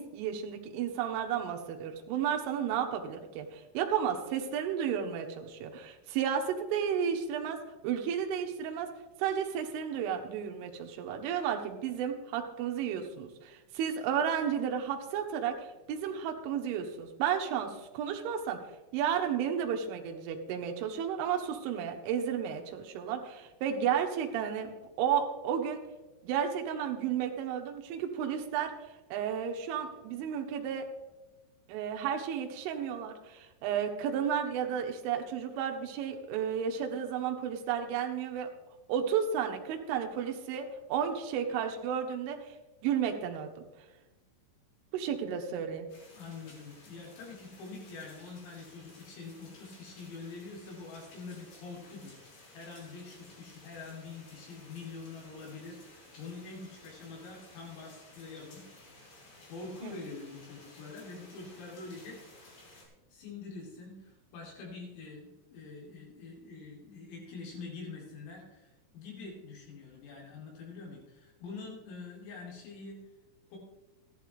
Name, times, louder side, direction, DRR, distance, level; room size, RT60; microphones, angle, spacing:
voice 1, 0.0-8.9 9.2-18.6 18.9-25.8 26.2-28.7 29.1-30.9 31.7-38.5 38.9-42.6 42.8-43.6 44.9-45.9 59.8-60.0, right 8 dB, 80° right, 3 dB, 3.4 m, -32 dB
sound 1, 45.9-62.8, left 2 dB, 50° left, 4.1 m, -56 dB
voice 2, 46.1-52.2 52.5-58.6 59.5-62.2 63.1-73.0 73.5-73.6, left 4 dB, 85° left, -2 dB, 5.8 m, -45 dB
14.0 x 11.5 x 3.4 m, 1.1 s
omnidirectional pair, 6.0 m